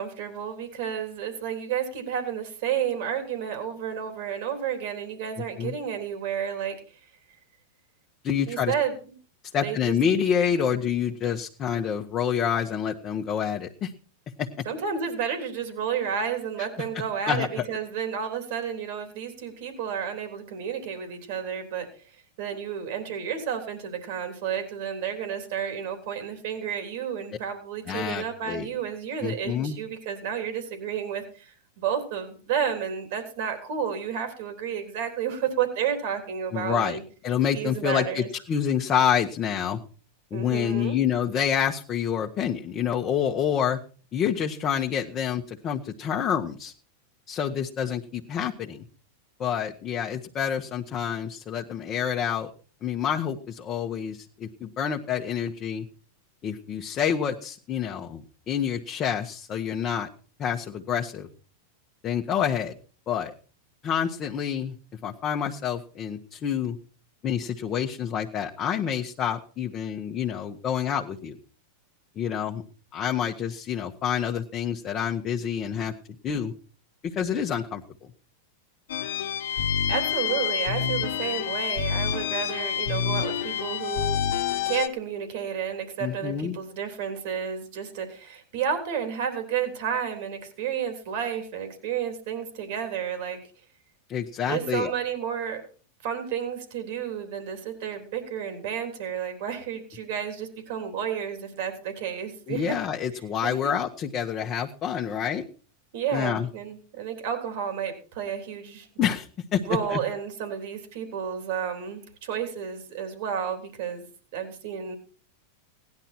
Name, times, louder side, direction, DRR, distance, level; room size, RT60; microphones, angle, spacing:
voice 1, 0.0-6.7 8.5-9.0 9.6-9.9 14.7-21.9 22.4-37.0 37.5-38.3 40.3-41.0 79.9-84.2 84.7-93.4 94.5-95.6 96.0-102.8 103.4-103.7 105.9-108.9 109.6-114.1 114.3-115.0, right 8 dB, 65° right, 7 dB, 3.5 m, -31 dB
voice 2, 8.2-8.7 9.5-13.9 14.4-14.5 17.2-17.6 27.9-28.7 29.2-29.8 36.5-37.0 37.2-39.8 40.3-43.8 44.1-46.7 47.3-48.8 49.4-52.5 52.8-55.8 56.4-60.1 60.4-61.3 62.0-62.7 63.1-63.3 63.8-64.7 65.0-66.8 67.2-71.4 72.2-72.6 72.9-75.9 76.2-76.5 77.0-77.8 86.0-86.6 94.1-94.9 102.5-105.4 106.1-106.5 109.0-110.0, left 8 dB, 35° left, 1 dB, 1.2 m, -27 dB
sound 1, 78.9-84.9, left 8 dB, 75° left, 1.1 m, -27 dB
16.5 x 11.0 x 4.4 m, 0.40 s
hypercardioid pair, 115°, 0 cm